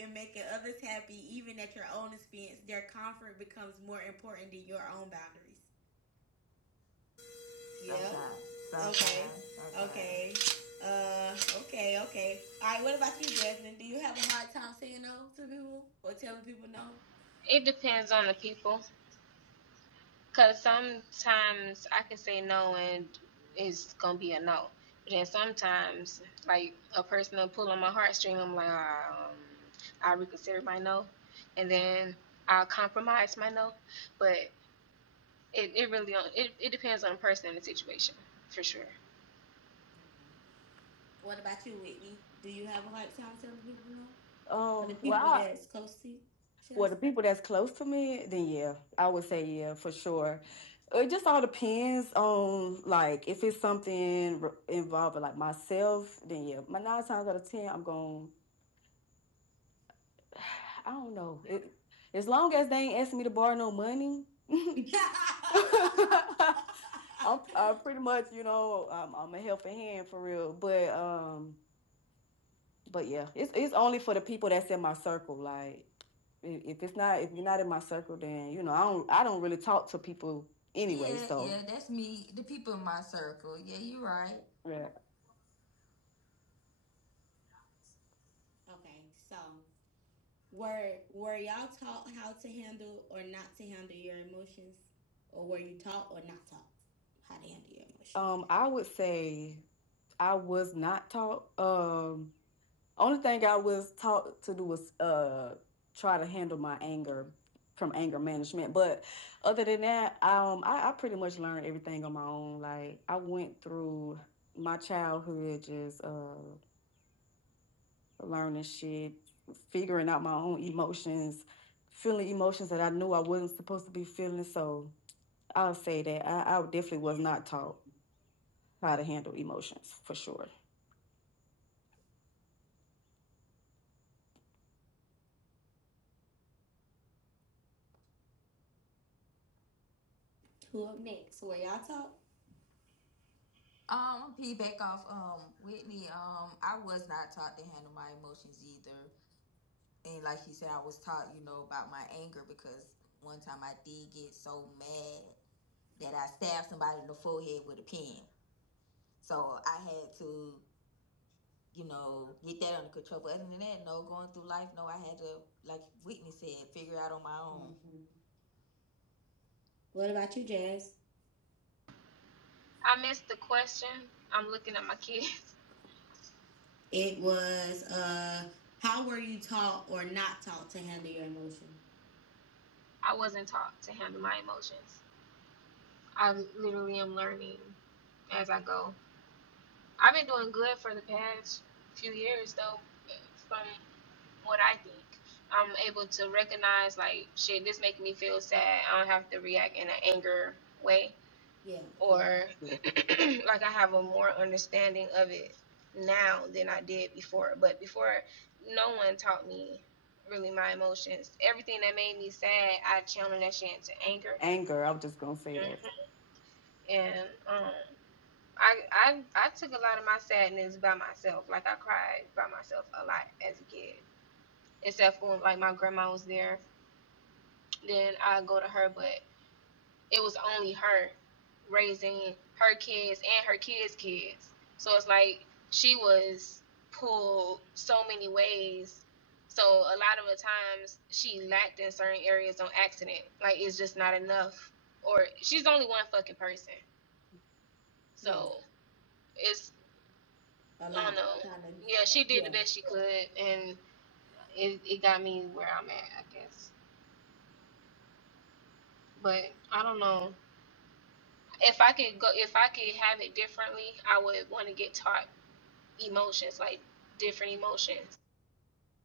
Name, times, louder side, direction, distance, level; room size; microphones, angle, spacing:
voice 1, 0.0-5.5 7.8-8.2 8.8-9.3 9.7-10.4 10.8-17.0 40.0-40.3 41.2-44.1 44.8-46.2 46.7-46.9 64.8-66.2 66.5-66.6 67.0-67.7 88.7-89.0 89.3-89.6 90.5-94.7 95.3-96.6 97.2-98.2 140.6-142.1 167.5-168.1 169.9-170.8 176.2-176.3 176.9-178.5 178.8-181.7 201.6-201.9 248.2-248.5 250.8-251.1 251.4-251.8 252.3-252.5, right 4 dB, 35° right, 2.4 m, -39 dB
sound 1, 7.2-14.0, left 2 dB, 50° left, 3.3 m, -51 dB
voice 2, 7.8-8.4 8.7-10.2 80.9-84.4 87.5-87.6 143.9-149.1 150.0-152.8 153.2-155.3 156.0-158.3 159.2-160.6 161.7-167.8, left 3 dB, 80° left, 1.9 m, -41 dB
sound 2, 8.9-9.2 10.3-10.6 11.3-11.6 13.2-13.5 14.1-14.4, right 13 dB, 85° right, 0.9 m, -33 dB
voice 3, 17.4-18.9 20.3-23.1 23.5-24.7 25.1-32.2 32.5-34.5 35.5-38.1 38.5-39.0 172.8-175.4 183.0-184.9 186.2-187.7 188.3-189.0 190.0-191.6 191.9-201.1 202.0-205.6 205.9-209.8 210.3-214.4 215.5-216.1 216.8-218.0 218.6-224.0 224.8-226.6 227.8-229.2 230.1-231.1 231.7-234.4 234.8-235.4 235.7-236.6 236.9-238.9 239.6-244.7 245.0-246.8 248.2-248.6 249.4-249.7 250.9-251.5 251.8-253.8 254.3-256.7 259.2-260.4 261.5-265.3 266.0-266.8 267.2-268.2, right 7 dB, 60° right, 0.5 m, -31 dB
voice 4, 44.5-45.4 46.8-58.3 60.3-61.7 62.1-64.8 65.5-66.5 67.2-71.5 72.9-75.8 76.4-80.4 80.7-81.5 84.6-84.9 98.1-99.6 100.2-102.3 103.0-105.6 106.0-107.3 107.8-114.2 114.5-116.6 118.2-119.1 119.7-121.3 122.0-124.9 125.5-127.7 128.8-130.5 202.6-202.7 214.4-215.8, left 3 dB, 25° left, 0.9 m, -32 dB
16.0 x 7.6 x 4.4 m
head